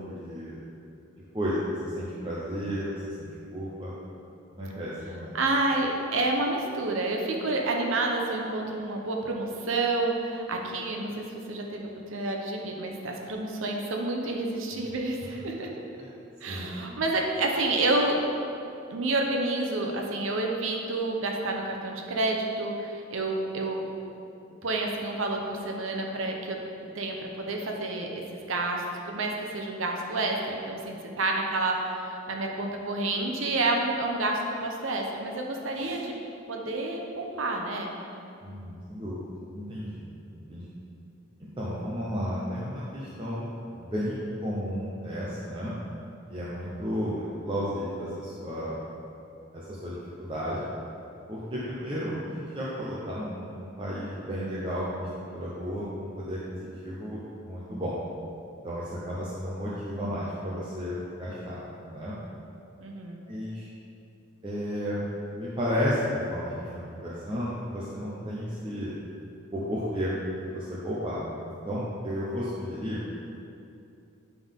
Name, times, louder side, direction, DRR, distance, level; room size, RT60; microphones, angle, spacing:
voice 1, 0.1-0.6 1.3-3.9 4.5-5.3 16.0-16.1 16.5-16.7 35.8-35.9 38.4-40.0 40.5-40.7 41.4-45.7 46.3-48.8 49.5-50.7 51.3-58.0 58.6-61.6 61.9-62.1 63.2-63.7 64.4-65.0 65.4-68.9 69.5-70.1 70.4-73.0, equal, 25° right, -8 dB, 0.7 m, -33 dB
voice 2, 5.3-15.7 16.4-18.1 18.9-23.9 24.6-26.6 26.9-36.2 36.5-37.9 62.8-63.2, right 2 dB, 70° right, 1 dB, 0.7 m, -29 dB
9.2 x 3.7 x 3.5 m, 2.6 s
head